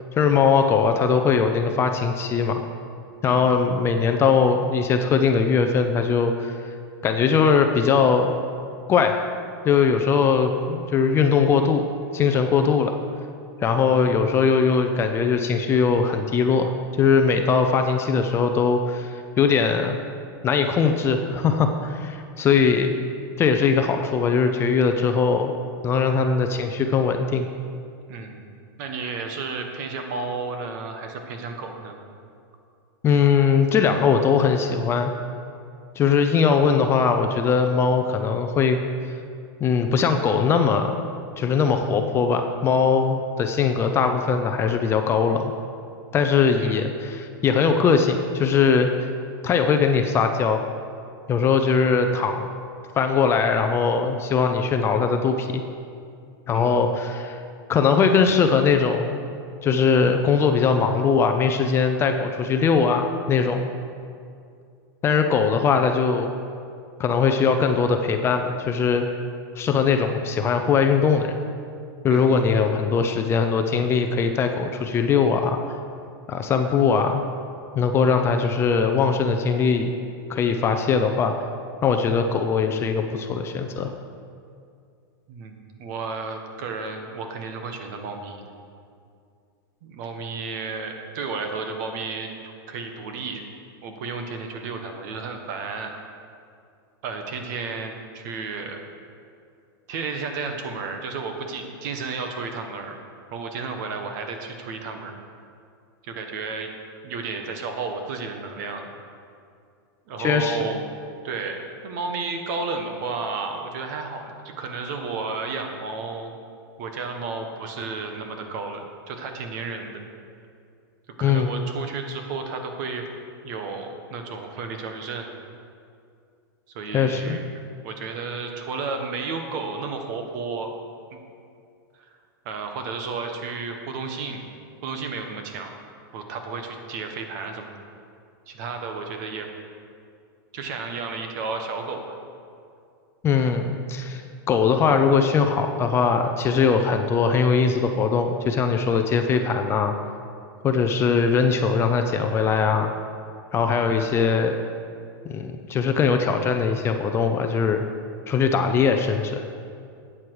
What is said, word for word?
就是猫啊狗啊，它都会有那个发情期嘛，然后每年到一些特定的月份，它就感觉就是比较怪，就有时候就是运动过度，精神过度了，然后有时候又又感觉就情绪又很低落，就是每到发情期的时候都有点难以控制，哈哈，所以这也是一个好处吧，就是绝育了之后能让他们的情绪更稳定。嗯，那你也是偏向猫呢，还是偏向狗呢？嗯，这两个我都很喜欢，就是硬要问的话，我觉得猫可能会，嗯，不像狗那么就是那么活泼吧。猫的性格大部分的还是比较高冷，但是也也很有个性，就是它也会跟你撒娇，有时候就是躺翻过来，然后希望你去挠它的肚皮，然后可能会更适合那种就是工作比较忙碌啊，没时间带狗出去遛啊那种。但是狗的话，它就可能会需要更多的陪伴，就是适合那种喜欢户外运动的人。就如果你有很多时间、很多精力，可以带狗出去遛啊、啊散步啊，能够让它就是旺盛的精力可以发泄的话，那我觉得狗狗也是一个不错的选择。嗯，我个人我肯定是会选择猫咪。猫咪对我来说，就猫咪可以独立，我不用天天去遛它，我觉得很烦。呃，天天去，天天像这样出门，就是我不仅健身要出一趟门，然后我健身回来我还得去出一趟门，就感觉有点在消耗我自己的能量。然后确实。对，那猫咪高冷的话，我觉得还好，就可能是我养猫，我家的猫不是那么的高冷，就它挺粘人的，就可能我出去之后它都会有那种分离焦虑症，所以我觉得除了没有狗那么活泼，呃，或者是说去互动性，互动性没有那么强，不，它不会去接飞盘什么的，其他的我觉得也就像养了一条小狗。嗯，狗的话，如果训好的话，其实有很多很有意思的活动，就像你说的接飞盘呐、或者是扔球让它捡回来啊，然后还有一些，嗯，就是更有挑战的一些活动吧，就是出去打猎，甚至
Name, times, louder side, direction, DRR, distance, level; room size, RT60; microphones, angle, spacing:
voice 1, 0.2-2.6 3.2-6.6 7.0-8.3 8.9-9.2 9.6-11.8 12.1-12.9 13.6-20.0 20.4-23.0 23.4-25.5 25.8-27.5 33.0-35.1 36.0-39.1 39.6-41.0 41.4-45.5 46.1-48.9 49.4-50.6 51.3-52.5 53.0-55.6 56.5-57.4 57.7-59.2 59.6-63.7 65.0-66.3 67.0-69.1 69.6-71.4 72.0-75.6 76.3-77.2 77.8-79.9 80.3-81.3 81.8-83.9 110.2-110.6 121.2-121.5 126.9-127.4 143.2-144.2 144.5-149.9 150.6-152.9 153.5-154.6 155.2-157.8 158.3-159.4, left 5 dB, 20° left, 5 dB, 0.6 m, -20 dB
voice 2, 28.1-28.4 28.8-32.0 46.6-46.8 56.5-56.9 72.1-72.3 85.3-88.4 89.8-93.4 93.8-95.9 97.0-98.8 99.9-103.0 103.3-105.1 106.0-106.7 107.0-108.9 110.1-110.9 111.2-116.3 116.8-120.0 121.2-123.1 123.4-125.3 126.7-130.7 132.0-132.1 132.4-134.4 134.8-135.7 136.1-137.7 138.5-139.5 140.5-142.2 153.7-154.0, right 4 dB, 50° right, 5 dB, 1.5 m, -32 dB
12.5 x 8.7 x 4.8 m, 2.4 s
supercardioid pair, 155°, 12 cm